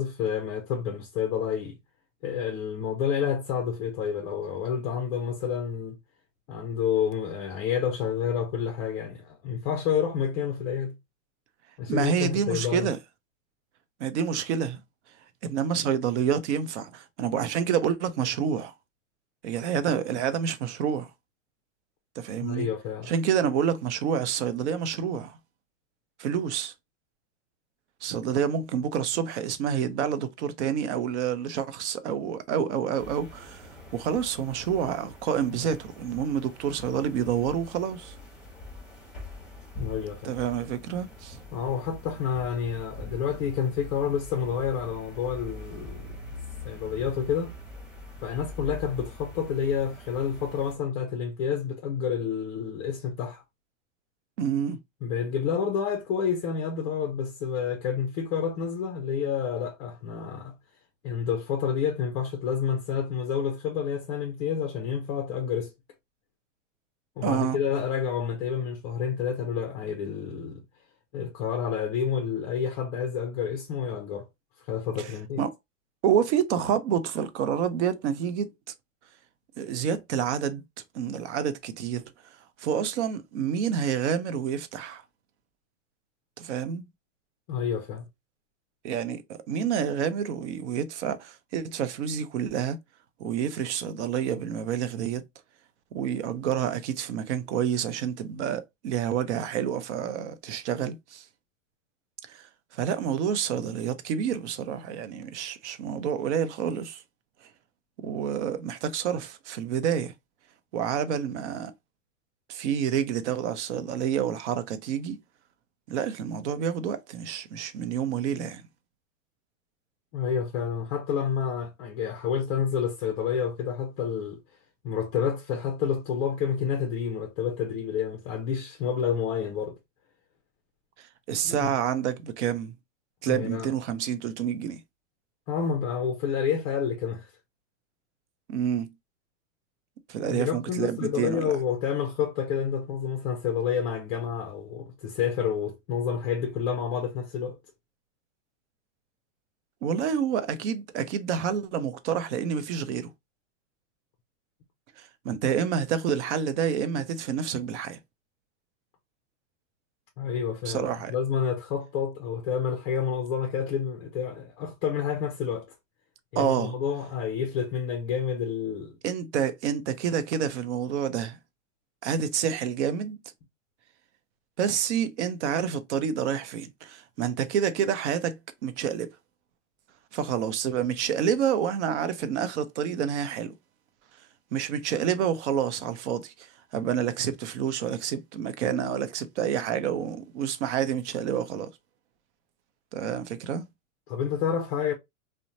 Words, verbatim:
في ما- طب من صيدلة. الموضوع اللي هتساعده في ايه؟ طيب لو والده عنده مثلا، عنده عيادة وشغالة وكل حاجة، يعني مينفعش هو يروح مكانه في العيادة، عشان ما هي يدخل في دي صيدلة. مشكلة، ما هي دي مشكلة، إنما صيدليات ينفع. أنا ب عشان كده باقول لك مشروع، هي العيادة العيادة مش مشروع، أنت فاهمني؟ أيوة فعلا. عشان كده أنا باقول لك مشروع، الصيدلية مشروع، فلوس. الصيدلية ممكن بكرة الصبح اسمها يتباع لدكتور تاني أو ل لشخص أو، أو، أو، أو، أو، وخلاص هو مشروع قائم بذاته، المهم دكتور صيدلي بيدوّره وخلاص. أيوة أنت فعلا. فاهم الفكرة؟ أهو حتى احنا يعني دلوقتي كان في قرار لسه متغير على موضوع الصيدليات وكده، فالناس كلها كانت بتخطط اللي هي في خلال الفترة مثلا بتاعت الامتياز بتأجر الاسم بتاعها، إمم. بتجيب لها برضه عائد كويس يعني قد الغرض. بس ب- كان في قرارات نازلة اللي هي لأ، احنا عند الفترة ديت مينفعش، لازم سنة مزاولة خبرة اللي هي سنة امتياز عشان ينفع تأجر اسمك. وبعد آه. كده لأ، رجعوا من تقريبا من شهرين تلاتة قالوا لأ عادي، ال- القرار على قديمه، ال- أي حد عايز يأجر اسمه يأجره في خلال فترة ما الامتياز. هو في تخبُّط في القرارات ديّة نتيجة زيادة العدد، إن العدد كتير، فأصلًا مين هيغامر ويفتح؟ أنت فاهم؟ أيوة فعلا. يعني مين هيغامر وي ويدفع يدفع الفلوس دي كلّها ويفرش صيدلية بالمبالغ ديّة ويأجّرها أكيد في مكان كويس عشان تبقى ليها واجهة حلوة فتشتغل. فلأ، موضوع الصيدليات كبير بصراحة، يعني مش مش موضوع قليل خالص، ومحتاج صرف في البداية، وعلى بال ما في رجل تاخد على الصيدلية والحركة تيجي، لأ الموضوع بياخد وقت، مش مش من يوم وليلة يعني. أيوة فعلا. حتى لما جا- حاولت أنزل الصيدلية وكده، حتى المرتبات في حتى للطلاب كان كأنها تدريب، مرتبات تدريب اللي هي ما بتعديش مبلغ معين برضه. الساعة عندك بكام؟ تلاقي بميتين يعني وخمسين، تلتمية جنيه. اه ما بقى، وفي الأرياف أقل كمان. إمم. في انت الأرياف جربت ممكن تنزل تلاقيها بميتين صيدلية والّا حاجة. وتعمل خطة كده، انت تنظم مثلا صيدلية مع الجامعة أو تسافر وتنظم الحاجات دي كلها مع بعض في نفس الوقت؟ والله هو أكيد أكيد ده حل مقترح لإن ما فيش غيره، ما أنت يا إما هتاخد الحل ده يا إما هتدفن نفسك بالحياة، أيوة فعلا، بصراحة يعني. لازم تخطط أو تعمل حاجة منظمة كده تلم تع- أكتر من حاجة في نفس الوقت، يا إما آه. الموضوع هيفلت منك جامد ال... أنت أنت كده كده في الموضوع ده هتتسحل جامد، بس أنت عارف الطريق ده رايح فين، ما أنت كده كده حياتك متشقلبة، فخلاص تبقى متشقلبة وإحنا عارف إن آخر الطريق ده نهاية حلوة، مش متشقلبة وخلاص على الفاضي، أبقى أنا لا كسبت فلوس ولا كسبت مكانة ولا كسبت أي حاجة و... واسم حياتي متشقلبة وخلاص. تمام فكرة؟ طب أنت تعرف حاجة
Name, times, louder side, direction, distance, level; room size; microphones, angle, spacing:
voice 1, 0.0-1.8 2.2-6.0 6.5-10.9 11.8-12.9 22.4-23.1 39.8-40.3 41.5-46.2 46.6-47.5 48.2-53.4 55.0-60.5 61.0-65.7 67.2-70.6 71.1-74.3 74.7-75.4 87.5-88.0 120.1-124.4 124.8-129.8 131.4-131.7 133.3-133.7 135.5-137.3 140.2-147.6 160.2-165.7 166.3-169.0 194.1-194.9, left 7 dB, 30° left, 0.4 m, -29 dB
voice 2, 11.9-13.0 14.0-14.8 15.4-18.7 19.4-21.1 22.2-22.7 23.1-25.4 26.2-26.7 28.0-33.6 33.9-38.1 40.2-41.4 54.4-54.8 67.2-67.6 75.0-75.1 75.4-75.5 76.0-78.5 79.6-80.6 80.9-82.0 82.6-85.0 86.4-86.8 88.8-92.8 93.2-95.2 95.9-101.3 102.3-102.5 102.7-107.0 108.0-110.1 110.7-111.7 112.5-115.2 115.9-118.6 131.0-132.7 133.2-134.8 138.5-138.9 140.1-141.5 149.8-153.1 155.0-158.0 160.7-161.1 166.4-166.7 169.0-171.4 172.0-173.2 174.6-179.1 180.1-183.5 184.5-186.5 186.7-191.7 192.9-193.7, right 8 dB, 60° right, 0.6 m, -28 dB
sound 1, 33.0-50.8, left 2 dB, 5° right, 0.8 m, -44 dB
2.9 x 2.1 x 2.5 m
supercardioid pair, 150°, 39 cm